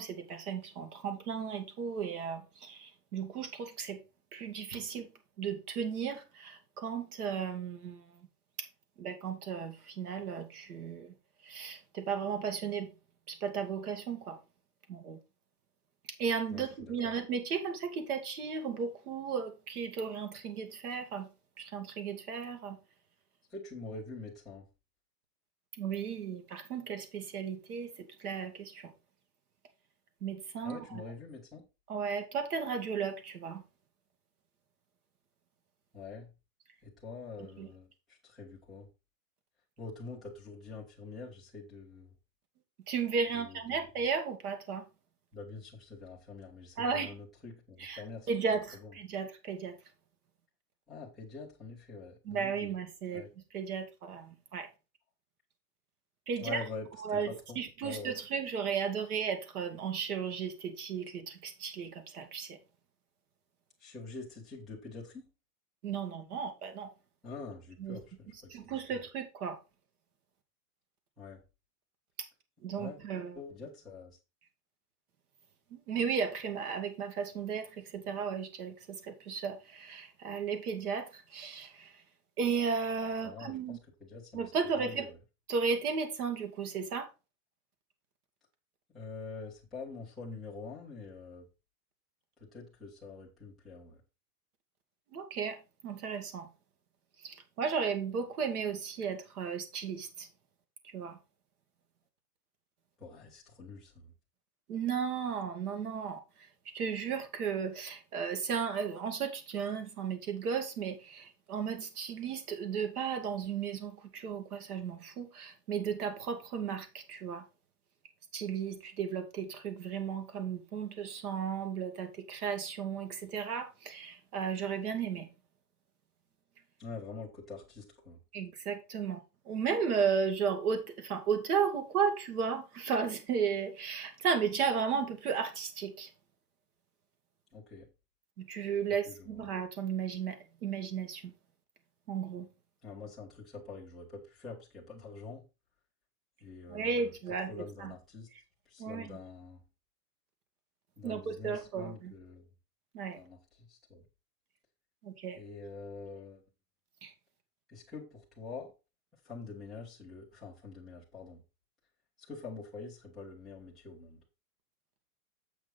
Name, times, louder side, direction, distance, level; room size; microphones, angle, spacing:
voice 1, 0.0-4.0 4.3-5.1 5.4-8.1 8.6-8.7 9.0-11.1 11.4-12.9 13.3-14.4 14.9-15.2 16.2-21.3 21.6-22.8 25.8-28.9 30.2-31.0 31.9-33.6 37.6-37.7 42.9-44.8 46.8-47.1 47.8-49.8 52.3-53.2 53.5-54.7 56.3-56.6 57.0-62.6 65.8-66.9 67.8-68.0 68.5-69.6 72.2-72.3 72.6-73.4 75.7-81.9 82.4-83.8 84.3-85.1 85.5-87.1 95.1-96.5 97.2-100.3 100.8-101.2 104.7-106.5 106.7-117.4 118.3-125.3 128.3-129.2 129.5-136.1 138.4-141.3 142.1-142.5 146.7-147.5 147.8-147.9 148.8-149.2 151.0-152.1 152.9-153.2 155.0-155.4 157.0-157.1, right 6 dB, 70° right, 2.5 m, -35 dB
voice 2, 16.5-17.1 23.5-24.7 30.6-31.6 35.9-36.3 36.8-38.9 39.8-42.1 43.3-43.8 45.3-48.3 48.8-48.9 50.9-52.7 53.1-53.3 56.4-58.2 63.8-65.3 67.2-69.0 71.2-71.4 72.7-74.2 83.2-85.2 88.9-91.5 92.4-94.0 103.0-104.1 126.8-128.2 137.5-137.9 139.1-139.5 142.8-145.4 146.4-147.1 147.5-148.3 148.7-149.6 151.0-152.5 153.1-154.0 155.3-156.4 157.7-158.7 159.2-161.4 162.2-164.2, left 4 dB, ahead, 0.3 m, -46 dB
7.9 x 5.9 x 4.2 m
supercardioid pair, 150°, 47 cm